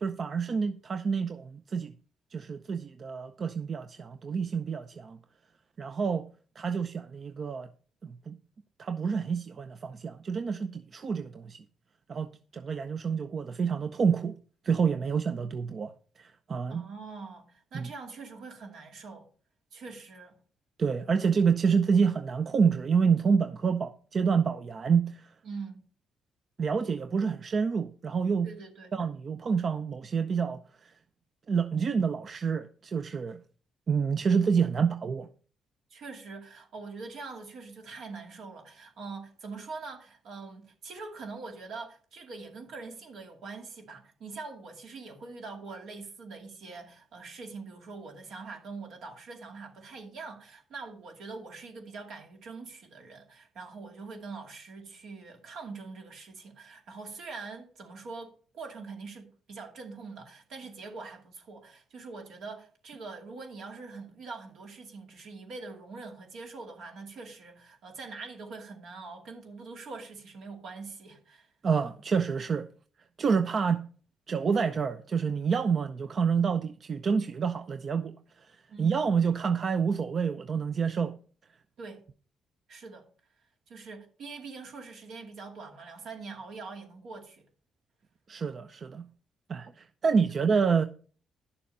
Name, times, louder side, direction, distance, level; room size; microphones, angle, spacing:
voice 1, 0.0-1.9 2.3-5.2 5.8-6.3 6.6-7.7 8.0-8.4 8.8-11.6 12.1-14.4 14.6-16.8 17.7-17.9 20.8-25.3 26.6-28.5 28.9-30.9 31.5-33.4 33.9-35.3 71.6-72.7 73.2-73.8 74.3-81.1 88.3-89.1 89.5-90.8, right 6 dB, 45° right, 0.6 m, -28 dB
voice 2, 16.7-19.3 19.7-20.3 25.4-25.8 28.4-29.0 35.9-71.5 78.7-79.1 81.8-82.0 82.7-83.1 83.7-87.5 90.3-90.4, right 4 dB, 75° right, 2.5 m, -43 dB
11.0 x 6.9 x 5.3 m
cardioid pair, 90°, 0 cm